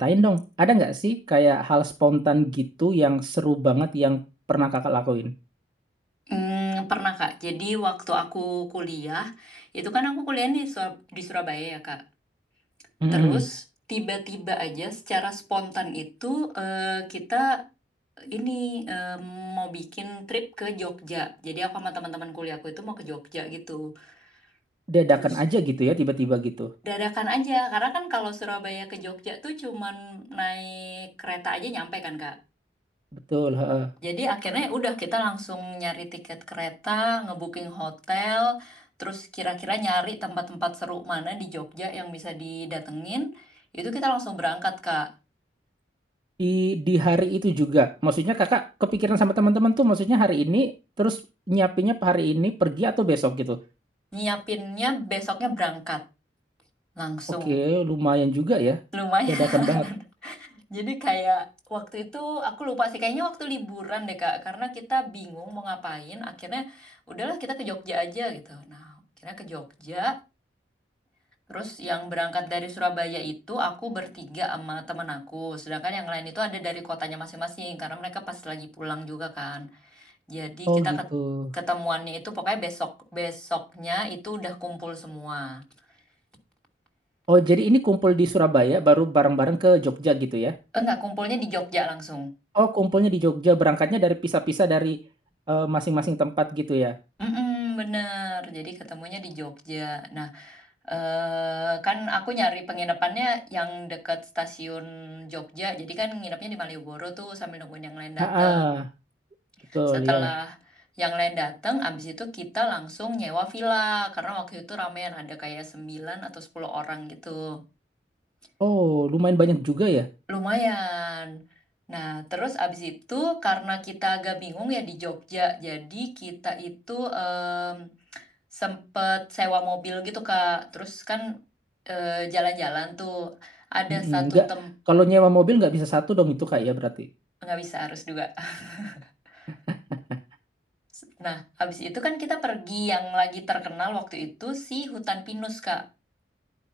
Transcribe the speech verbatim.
Ceritain dong, ada nggak sih kayak hal spontan gitu yang seru banget yang pernah Kakak lakuin? Mmm, pernah, Kak. Jadi waktu aku kuliah, itu kan aku kuliah di Sura di Surabaya ya, Kak. Mhm. Terus tiba-tiba aja secara spontan itu, eee, kita ini, eee, mau bikin trip ke Jogja. Jadi aku sama teman-teman kuliahku itu mau ke Jogja gitu. Dadakan Terus aja gitu ya, tiba-tiba gitu? dadakan aja, karena kan kalau Surabaya ke Jogja tuh cuman naik kereta aja nyampe kan, Kak. Betul, heeh. Jadi akhirnya ya udah kita langsung nyari tiket kereta, nge-booking hotel, terus kira-kira nyari tempat-tempat seru mana di Jogja yang bisa didatengin, itu kita langsung berangkat, Kak. Di di hari itu juga? Maksudnya Kakak kepikiran sama teman-teman tuh maksudnya hari ini, terus nyiapinnya hari ini, pergi atau besok gitu? Nyiapinnya besoknya berangkat, langsung. Oke, lumayan juga ya, dadakan banget. Lumayan. Jadi kayak waktu itu aku lupa sih, kayaknya waktu liburan deh, Kak, karena kita bingung mau ngapain, akhirnya udahlah kita ke Jogja aja gitu. Nah, akhirnya ke Jogja. Terus yang berangkat dari Surabaya itu aku bertiga sama temen aku, sedangkan yang lain itu ada dari kotanya masing-masing karena mereka pas lagi pulang juga kan. Jadi Oh kita ket gitu. ketemuannya itu pokoknya besok besoknya itu udah kumpul semua. Oh jadi ini kumpul di Surabaya baru bareng-bareng ke Jogja gitu ya? Enggak, kumpulnya di Jogja langsung. Oh kumpulnya di Jogja, berangkatnya dari pisah-pisah dari, eee, masing-masing tempat gitu ya? Mhm, bener. Jadi ketemunya di Jogja. Nah, eee, kan aku nyari penginapannya yang dekat stasiun Jogja, jadi kan nginepnya di Malioboro tuh sambil nungguin yang lain dateng. Heeh, betul, iya. Setelah yang lain dateng, abis itu kita langsung nyewa villa, karena waktu itu ramean, ada kayak sembilan atau sepuluh orang gitu. Oh, lumayan banyak juga ya? Lumayan. Nah, terus abis itu karena kita agak bingung ya di Jogja, jadi kita itu, mmm, sempet sewa mobil gitu, Kak. Terus kan, eee, jalan-jalan tuh, ada Mhm, satu nggak tem kalau nyewa mobil nggak bisa satu dong itu, Kak, ya berarti? nggak bisa, harus dua. Nah, habis itu kan kita pergi yang lagi terkenal waktu itu si hutan pinus, Kak.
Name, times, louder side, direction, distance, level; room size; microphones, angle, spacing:
voice 1, 0.0-4.2 4.5-5.3 13.0-13.4 24.9-26.7 33.3-33.9 46.4-50.7 51.0-51.2 51.5-53.6 57.5-58.8 59.3-59.8 80.7-81.5 87.3-90.6 92.5-95.0 95.5-97.0 108.2-108.8 109.7-110.3 118.6-120.1 133.9-134.5 134.9-137.1 139.7-139.8, right 2 dB, 25° right, 0.7 m, -21 dB
voice 2, 6.3-12.0 13.1-13.6 13.9-17.6 18.2-24.2 25.1-25.3 26.8-32.3 34.0-43.4 43.7-45.1 54.1-56.0 57.0-57.6 58.9-70.1 71.5-79.7 80.0-81.0 81.5-85.6 90.7-92.3 97.2-108.8 109.9-110.6 111.0-117.6 120.3-121.4 121.9-128.2 128.5-131.4 131.9-134.7 137.4-139.0 139.3-139.5 141.2-145.8, equal, 5° left, 2.5 m, -30 dB
10.5 x 5.1 x 5.4 m
head